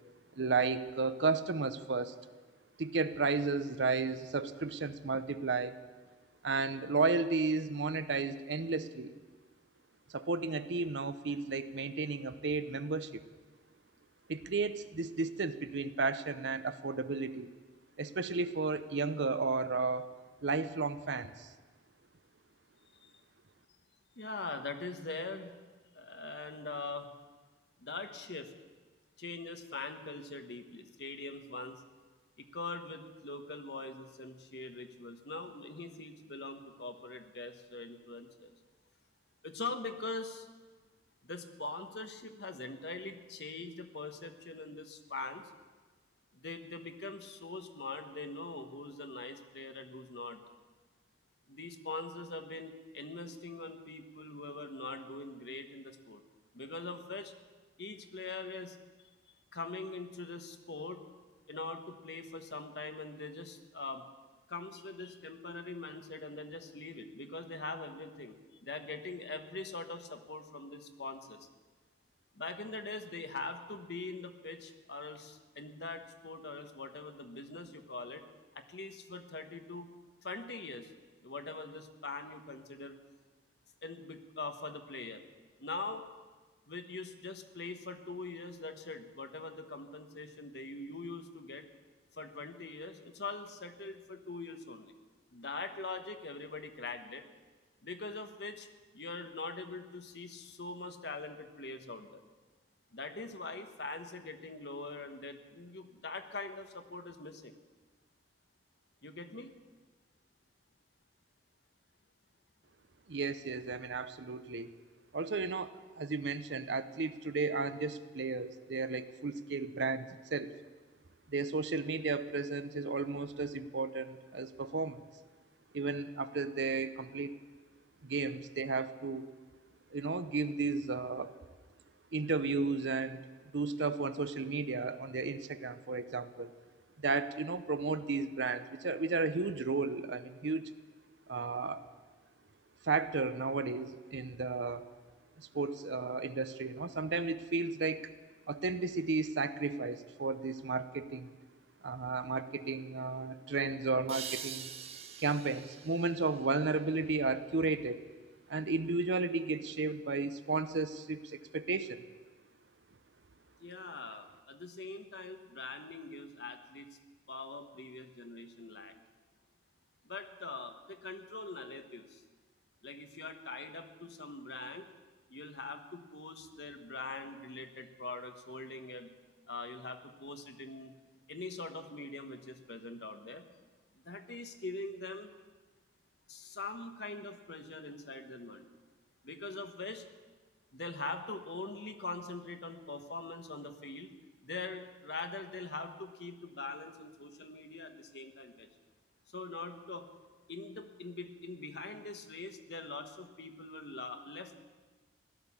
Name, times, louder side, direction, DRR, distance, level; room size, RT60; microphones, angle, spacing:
voice 1, 0.3-2.1 2.8-5.8 6.4-9.1 10.1-13.2 14.3-17.5 18.0-20.1 20.4-21.5 113.1-114.7 115.1-115.7 116.0-120.5 121.3-125.0 125.7-127.4 128.0-129.3 129.9-131.3 132.1-133.2 133.5-136.5 137.0-140.7 141.3-141.8 142.8-144.8 145.4-148.1 148.5-151.3 151.8-154.7 155.2-158.0 158.5-162.0, right 4 dB, 85° right, 13 dB, 0.8 m, -33 dB
voice 2, 24.2-25.5 25.9-27.1 27.8-28.5 29.2-31.8 32.4-38.5 39.4-40.5 41.2-45.5 46.3-50.4 51.5-56.2 56.5-57.3 57.8-58.8 59.5-61.0 61.5-64.0 64.5-68.4 68.6-71.5 72.3-78.2 78.5-79.9 80.2-80.9 81.2-83.0 83.8-85.2 85.6-86.1 86.7-91.7 92.2-94.9 95.3-97.3 97.8-98.7 98.9-102.2 102.9-107.6 109.0-109.5 163.6-166.9 167.3-168.9 170.0-172.2 172.8-174.9 175.3-179.1 179.5-180.9 181.3-183.5 184.0-185.3 186.3-188.7 189.2-190.0 190.7-194.1 194.4-198.7 199.3-200.1 200.5-204.6, left 3 dB, 65° left, 8 dB, 1.3 m, -43 dB
sound 1, 154.1-157.5, right 8 dB, 35° right, 0.8 m, -45 dB
16.0 x 12.0 x 7.2 m, 1.3 s
head